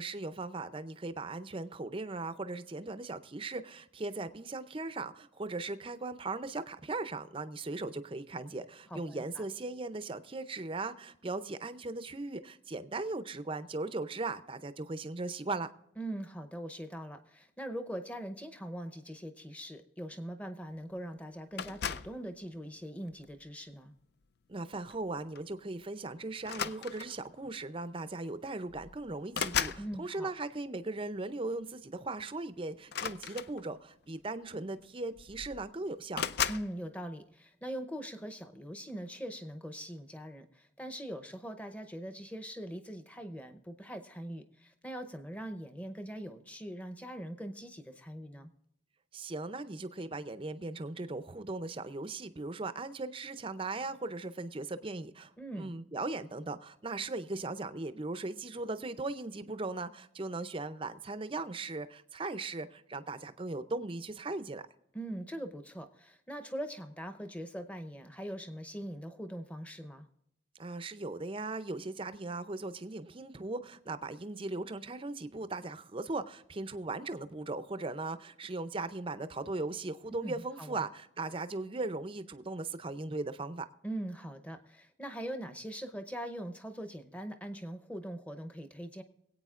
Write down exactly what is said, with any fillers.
是有方法的，你可以把安全口令啊，或者是简短的小提示贴在冰箱贴上，或者是开关旁的小卡片上，那你随手就可以看见。用好办法。颜色鲜艳的小贴纸啊，标记安全的区域，简单又直观，久而久之啊，大家就会形成习惯了。嗯，好的，我学到了。那如果家人经常忘记这些提示，有什么办法能够让大家更加主动的记住一些应急的知识呢？那饭后啊，你们就可以分享真实案例或者是小故事，让大家有代入感，更容易记住。嗯，同时呢，好。还可以每个人轮流用自己的话说一遍应急的步骤，比单纯的贴提示呢更有效。嗯，有道理。那用故事和小游戏呢，确实能够吸引家人，但是有时候大家觉得这些事离自己太远，不不太参与。那要怎么让演练更加有趣，让家人更积极的参与呢？行，那你就可以把演练变成这种互动的小游戏，比如说安全知识抢答呀，或者是分角色变异，嗯，嗯，表演等等。那设一个小奖励，比如谁记住的最多应急步骤呢，就能选晚餐的样式、菜式，让大家更有动力去参与进来。嗯，这个不错。那除了抢答和角色扮演，还有什么新颖的互动方式吗？啊，是有的呀。有些家庭啊会做情景拼图，那把应急流程拆成几步，大家合作拼出完整的步骤，或者呢是用家庭版的逃脱游戏，互动越嗯，丰富啊，好玩。大家就越容易主动的思考应对的方法。嗯，好的。那还有哪些适合家用、操作简单的安全互动活动可以推荐？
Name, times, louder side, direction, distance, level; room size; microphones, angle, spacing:
voice 1, 0.0-15.7 24.5-36.2 49.1-64.6 70.6-83.7, right 2 dB, 25° right, 0.5 m, -38 dB
voice 2, 8.9-9.4 16.0-23.9 29.8-30.3 36.5-48.5 55.4-55.7 64.9-70.1 80.2-80.9 83.8-89.0, right 1 dB, 5° left, 0.7 m, -42 dB
sound 1, 21.6-22.2 23.1-23.4 24.9-25.1 25.3-25.5 26.4-27.3 28.3-28.4 28.7-29.9 32.8-33.9 34.8-34.9 35.2-35.7 36.1-36.7, left 8 dB, 55° left, 0.4 m, -36 dB
23.5 x 8.6 x 2.4 m
head